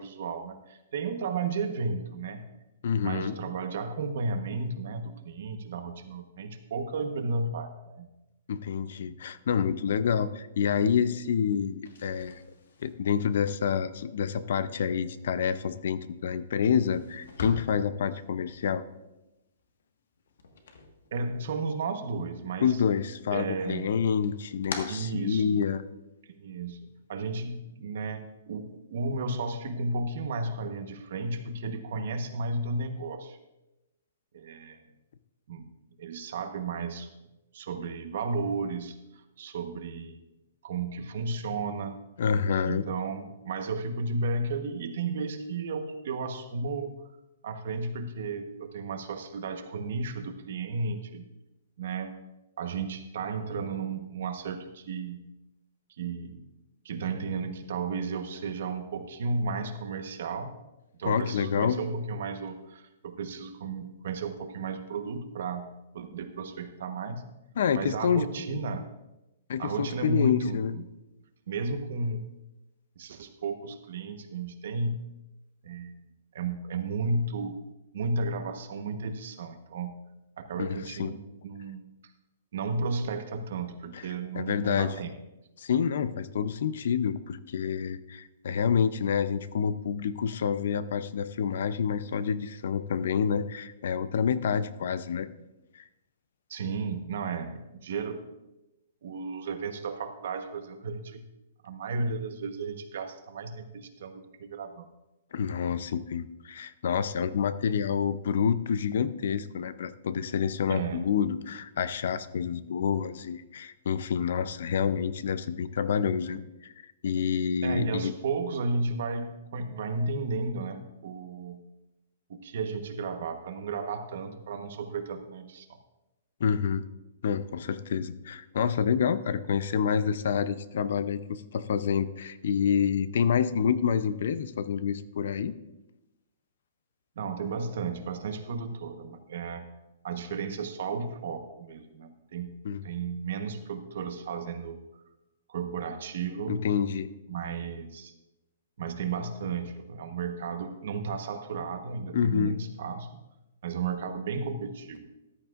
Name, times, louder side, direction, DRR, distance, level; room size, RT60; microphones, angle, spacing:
voice 1, 0.0-2.5 3.0-8.1 21.1-22.7 23.3-23.9 24.9-25.6 26.3-26.8 27.1-33.4 34.3-34.8 35.5-35.7 36.0-37.1 37.5-39.0 39.4-40.2 40.6-42.0 42.6-46.9 47.4-51.3 51.8-52.1 52.6-55.2 56.0-56.5 56.8-60.5 61.0-67.2 67.7-68.9 69.6-70.8 71.5-72.2 73.0-75.0 75.6-75.9 76.3-77.6 77.9-80.0 80.4-81.8 82.5-85.1 96.5-98.2 99.0-101.2 101.6-104.8 110.7-111.0 117.6-121.6 122.3-125.7 137.2-139.7 140.0-142.6 142.8-144.8 145.5-146.7 147.3-148.1 148.8-153.2 153.6-155.1, right 3 dB, 60° right, 8 dB, 1.1 m, -33 dB
voice 2, 2.8-3.3 8.5-12.4 12.8-18.8 22.6-25.8 42.2-42.8 61.0-61.8 67.6-68.3 69.5-70.8 80.6-81.1 83.9-84.1 84.3-85.0 85.6-95.3 105.3-116.7 117.0-118.1 126.4-126.8 127.2-135.5 142.6-142.8 146.5-147.1 152.1-152.6, left 7 dB, 60° left, 15 dB, 0.5 m, -28 dB
sound 1, 11.7-21.7 22.0-22.9 23.3-25.9, left 4 dB, 85° left, 1.5 m, -45 dB
14.0 x 10.5 x 2.5 m, 0.97 s
hypercardioid pair, 170°, 0 cm